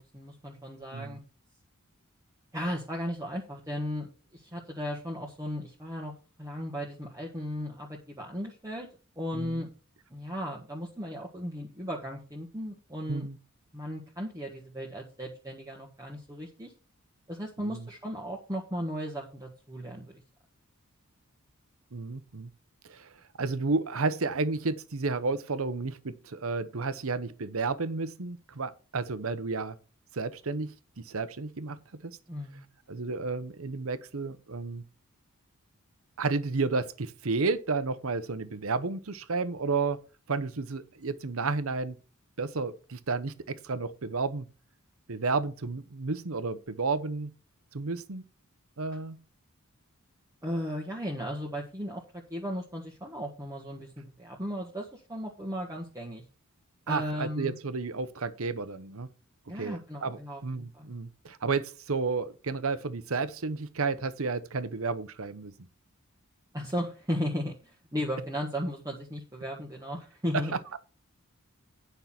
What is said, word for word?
muss man schon sagen. Mhm. Ja, es war gar nicht so einfach, denn ich hatte da ja schon auch so 'n ich war ja noch lang bei diesem alten Arbeitgeber angestellt Mhm. und ja, da musste man ja auch irgendwie 'n Übergang finden und Mhm. man kannte ja diese Welt als Selbstständiger noch gar nicht so richtig. Das heißt, man musste Mhm. schon auch noch mal neue Sachen dazulernen, würde ich sagen. Mhm, mhm. Also, du hast ja eigentlich jetzt diese Herausforderung nicht mit äh, du hast dich ja nicht bewerben müssen, qua also, weil du ja selbstständig dich selbstständig gemacht hattest, Mhm. also, ähm, in dem Wechsel, ähm hatte dir das gefehlt, da noch mal so 'ne Bewerbung zu schreiben oder fandest du es jetzt im Nachhinein besser, dich da nicht extra noch bewerben bewerben zu m müssen oder beworben zu müssen? Äh Äh, jein, also, bei vielen Auftraggebern muss man sich schon auch noch mal so 'n bisschen bewerben. Also, das ist schon noch immer ganz gängig. Ach, also, jetzt Ähm für die Auftraggeber dann, ne? Ja, ja, Okay, genau, aber ja, auf jeden mhm, Fall. mhm. Aber jetzt so generell für die Selbstständigkeit hast du ja jetzt keine Bewerbung schreiben müssen. Ach so. Ne, beim Finanzamt muss man sich nicht bewerben, genau.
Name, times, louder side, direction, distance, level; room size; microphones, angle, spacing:
voice 1, 0.1-1.2 2.5-6.1 6.4-8.9 9.2-9.7 10.1-13.3 13.7-16.7 17.3-20.2 32.3-32.7 50.4-52.0 52.3-56.2 56.9-57.6 59.5-60.9 66.5-70.5, equal, 15° right, 1.4 m, -36 dB
voice 2, 17.6-17.9 21.9-22.5 22.8-23.1 23.4-29.8 30.1-30.7 31.0-32.2 32.9-34.8 36.2-40.0 40.3-42.0 42.4-44.5 45.1-47.3 47.7-48.2 48.8-49.2 56.9-59.1 59.5-65.5 70.7-70.8, right 4 dB, 70° right, 0.9 m, -32 dB
9.5 x 5.8 x 5.8 m
head